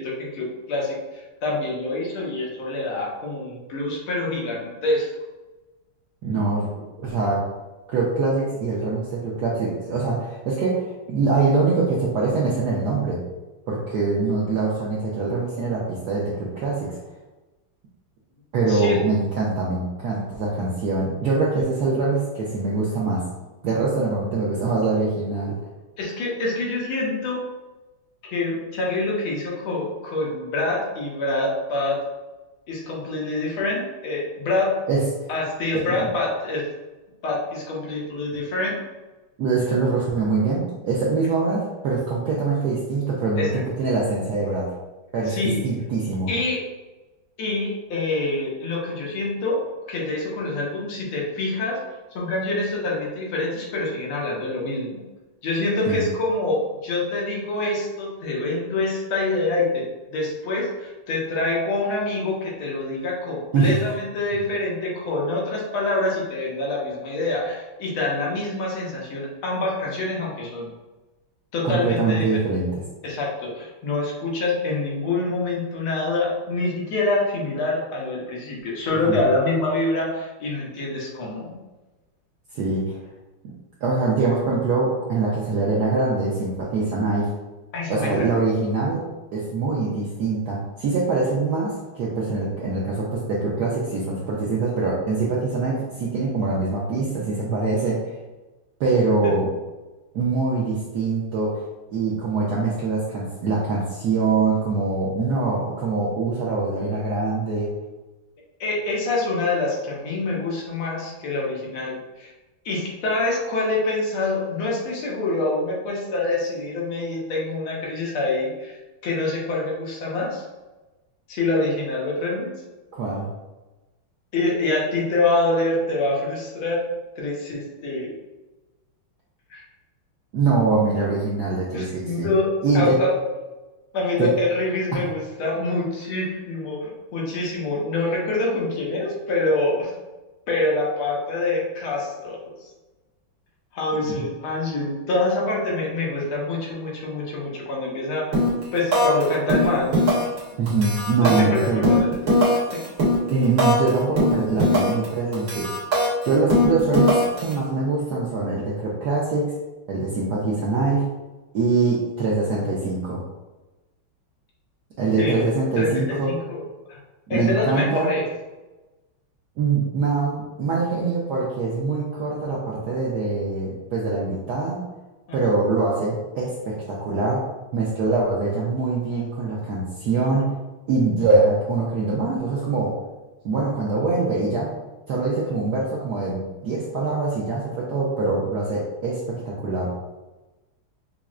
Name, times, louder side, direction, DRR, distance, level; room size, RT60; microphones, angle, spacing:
voice 1, 0.0-5.1 18.7-19.0 26.0-27.4 28.2-32.0 32.7-34.7 35.3-36.7 37.2-38.8 43.4-43.6 45.3-45.6 46.3-46.6 47.4-49.6 49.9-51.8 52.1-55.0 55.4-70.7 71.5-72.3 73.0-81.5 87.7-88.3 108.6-112.3 112.7-120.4 121.3-122.5 124.3-126.8 127.2-128.1 129.5-129.6 131.7-132.5 132.7-133.1 133.9-139.9 140.5-142.5 143.7-148.3 148.7-150.1 151.2-152.4 152.7-152.8 165.2-165.5 165.8-166.6 166.9-167.0 167.3-168.2 175.3-175.4, left 2 dB, 75° left, -3 dB, 1.7 m, -25 dB
voice 2, 6.2-6.7 7.0-7.4 7.9-13.2 13.7-16.9 18.5-23.2 23.6-25.6 34.9-35.1 35.7-36.1 39.4-44.7 45.1-45.4 45.6-46.3 55.9-56.0 63.5-63.8 71.6-72.7 79.1-79.2 82.5-83.0 83.8-87.3 87.9-89.0 89.3-98.0 98.8-99.5 100.1-101.6 101.9-107.7 122.9-123.3 130.3-132.3 132.6-133.0 134.2-134.3 134.9-135.0 144.2-144.3 150.6-151.9 153.3-155.7 156.2-159.5 159.9-161.1 161.5-163.2 165.0-166.3 167.3-168.1 169.6-174.8 175.3-177.5 177.7-180.6 180.9-182.9 183.4-184.8 185.1-189.9, right 3 dB, 85° right, -5 dB, 0.8 m, -23 dB
sound 1, 148.3-148.6 148.9-149.2 149.5-150.4 150.7-153.9 154.2-155.1 155.3-157.5, equal, 60° right, 1.6 m, -20 dB
5.5 x 2.0 x 2.4 m, 1.1 s
omnidirectional pair, 2.4 m